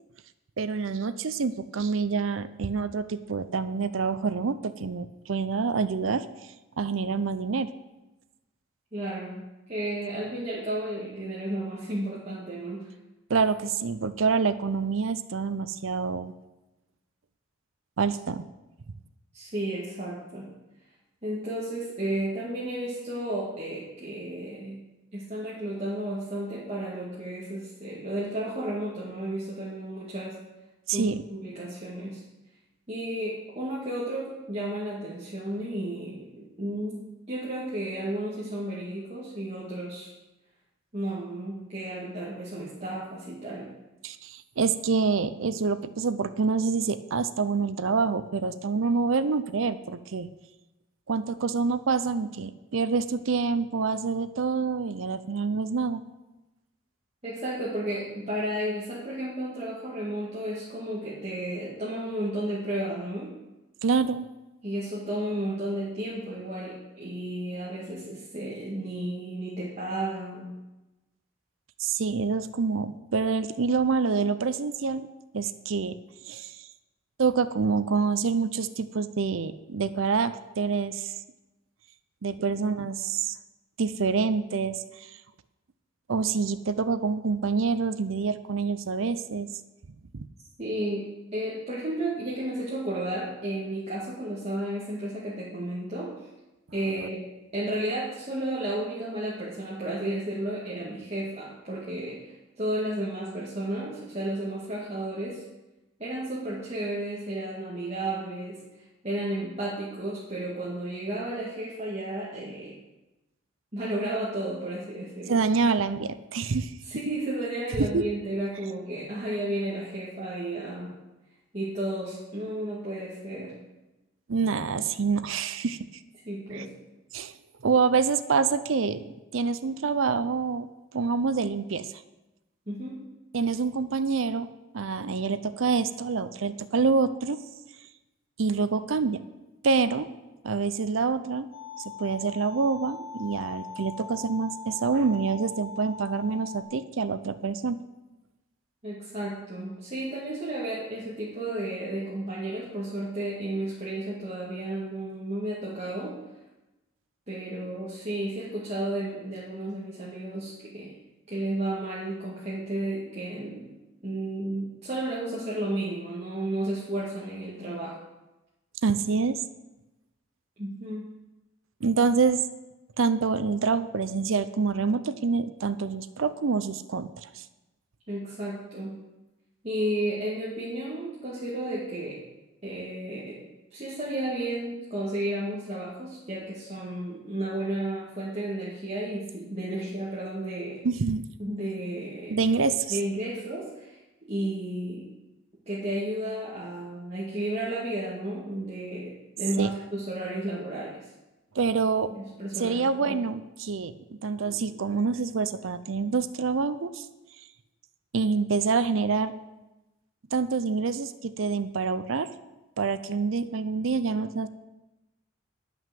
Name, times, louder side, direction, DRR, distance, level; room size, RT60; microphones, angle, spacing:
voice 1, 0.6-6.2 6.8-7.7 13.3-16.3 18.0-18.4 30.9-31.2 44.0-50.3 51.1-56.0 63.8-64.3 71.8-75.1 75.3-76.0 76.2-76.5 77.2-81.1 82.2-83.3 83.8-85.1 86.1-89.5 90.1-90.2 96.9-97.1 115.3-116.7 117.8-118.0 124.3-125.8 126.5-126.6 127.1-127.3 127.6-129.0 129.3-130.7 130.9-131.9 133.3-134.5 134.7-137.4 138.4-139.2 139.6-140.1 140.4-141.5 142.0-147.8 168.8-169.4 171.8-172.4 173.0-177.3 190.8-191.2 192.3-193.0 199.6-199.7 201.5-202.1 202.6-203.9 204.2-207.1 208.1-209.4 210.3-212.3 212.8-214.5, right 5 dB, 85° right, 13 dB, 0.6 m, -26 dB
voice 2, 8.9-9.4 9.7-12.9 19.3-20.5 21.2-24.8 25.1-30.4 30.9-32.2 32.9-40.1 40.9-43.7 57.2-63.3 64.6-70.5 90.6-96.3 96.7-97.2 97.5-105.4 106.0-108.6 109.0-112.8 113.7-115.4 116.8-120.9 121.5-123.5 126.3-126.7 132.7-133.0 148.8-156.1 157.3-160.9 161.3-163.7 164.0-168.0 170.6-171.0 178.1-178.9 179.6-182.2 182.6-183.4 183.7-190.8 191.4-192.4 192.9-194.0 194.3-195.1 195.7-201.1 202.1-203.2, right 1 dB, 30° right, -6 dB, 2.0 m, -33 dB
sound 1, 141.5-146.6, left 3 dB, 75° left, 1.7 m, -40 dB
11.0 x 6.1 x 7.6 m, 1.0 s
head